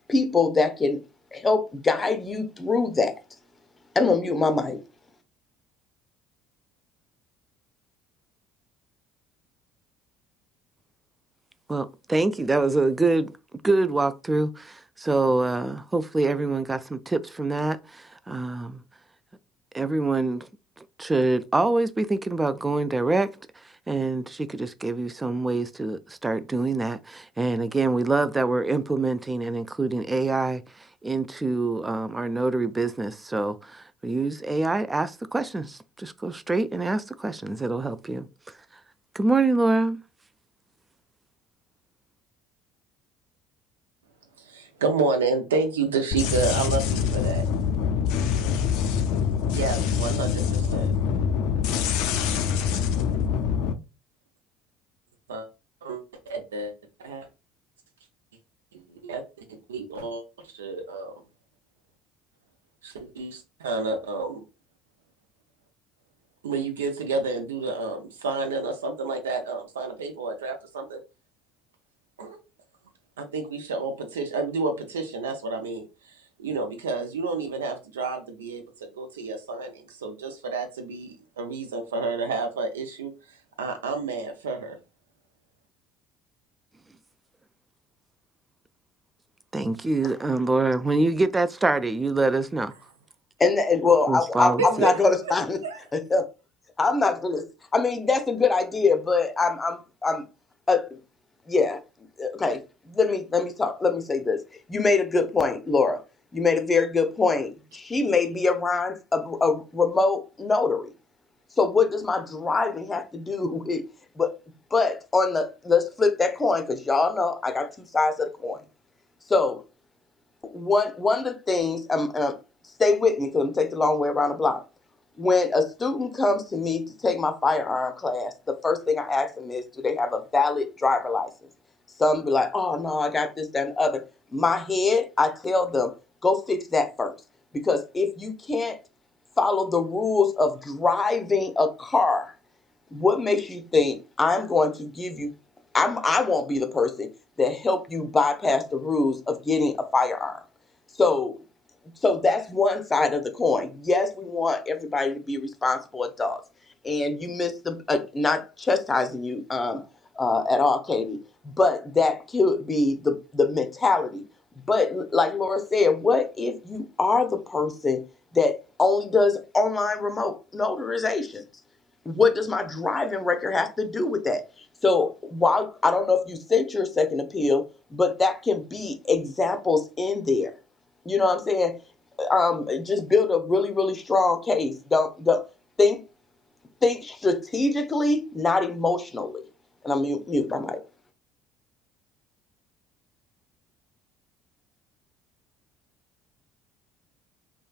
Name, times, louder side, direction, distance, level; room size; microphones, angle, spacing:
voice 1, 0.1-1.0 1.3-3.1 3.9-4.8 93.4-95.6 95.9-96.2 96.8-97.4 97.7-100.3 100.7-101.0 101.5-101.8 102.2-102.6 102.9-104.4 104.7-106.0 106.3-110.9 111.6-113.9 114.2-114.3 114.7-118.6 119.3-119.6 120.5-122.4 122.8-124.6 125.2-131.3 132.0-134.0 134.3-135.9 136.2-137.1 137.5-138.8 139.4-142.3 142.9-145.3 145.7-147.1 147.4-150.4 151.0-151.4 152.0-156.4 156.8-159.8 160.2-161.2 161.4-164.2 164.7-168.0 168.3-171.4 172.1-174.4 174.8-180.5 181.1-181.8 182.2-185.4 185.8-186.0 186.8-189.4 189.8-190.8, left 3 dB, 25° left, 0.6 m, -24 dB
voice 2, 11.7-13.3 13.6-18.8 19.7-20.5 21.0-23.3 23.9-30.6 31.0-38.3 39.1-40.0 89.5-92.7 94.1-94.9, right 3 dB, 20° right, 0.3 m, -25 dB
voice 3, 44.4-47.4 49.4-50.9 55.3-55.5 55.8-56.7 57.0-57.3 58.7-61.1 62.8-64.4 66.4-71.0 72.2-72.4 73.2-75.9 76.4-83.1 83.6-84.8 94.6-94.9 95.2-95.3 95.6-95.8, right 4 dB, 85° right, 0.4 m, -30 dB
sound 1, 46.1-53.7, left 7 dB, 70° left, 0.3 m, -25 dB
3.0 x 2.3 x 2.3 m
hypercardioid pair, 60°, 0 cm